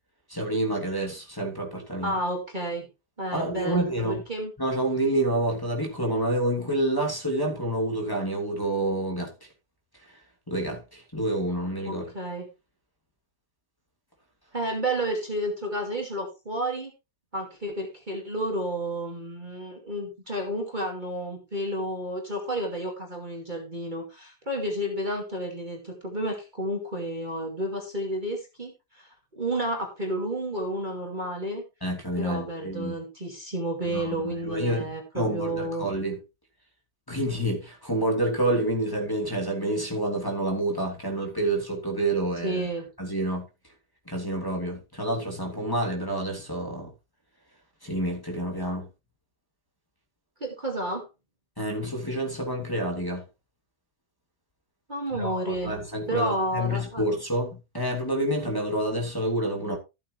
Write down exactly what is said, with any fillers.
Sia prima che adesso, sempre appartamento. Ah, ok. Eh, Ah, oddio, non è bello, vero. perché... No, c'avevo un villino una volta da piccolo, ma non avevo in quel lasso di tempo non ho avuto cani, ho avuto gatti. Due gatti, due o uno, non mi Ok. ricordo. È bello averceli dentro casa, io ce l'ho fuori anche perché loro, mm, mm, cioè comunque hanno un pelo, ce l'ho fuori, vabbè io ho casa con il giardino, però mi piacerebbe tanto averli dentro, il problema è che comunque ho due pastori tedeschi, una a pelo lungo e una normale, Eh, però capirai. perdono Quindi, tantissimo pelo, no, io, quindi io è ho un border proprio... collie, quindi ho un border collie, quindi sai, ben- cioè, sai benissimo quando fanno la muta, che hanno il pelo e il sottopelo, è Sì, casino, casino proprio. Tra l'altro sta un po' male, però adesso si rimette piano piano. che cos'ha? È un'insufficienza pancreatica. Però Amore, vabbè, sta in cura da però... settembre ra- scorso e probabilmente abbiamo trovato adesso la cura dopo una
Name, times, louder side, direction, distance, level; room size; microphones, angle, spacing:
voice 1, 0.3-2.1 3.3-4.2 4.6-9.3 10.5-12.1 31.8-33.0 33.9-34.1 34.4-36.2 37.1-42.6 43.0-43.4 44.1-46.9 47.8-48.9 51.6-53.2 55.1-59.8, right 1 dB, 10° left, 2.9 m, -28 dB
voice 2, 2.0-2.9 3.2-4.5 11.9-12.5 14.5-16.9 17.3-31.6 32.2-35.9 42.4-42.9 50.4-51.1 54.9-55.7 56.1-57.0, right 1 dB, 25° right, 2.4 m, -31 dB
14.5 x 8.5 x 3.3 m
omnidirectional pair, 1.8 m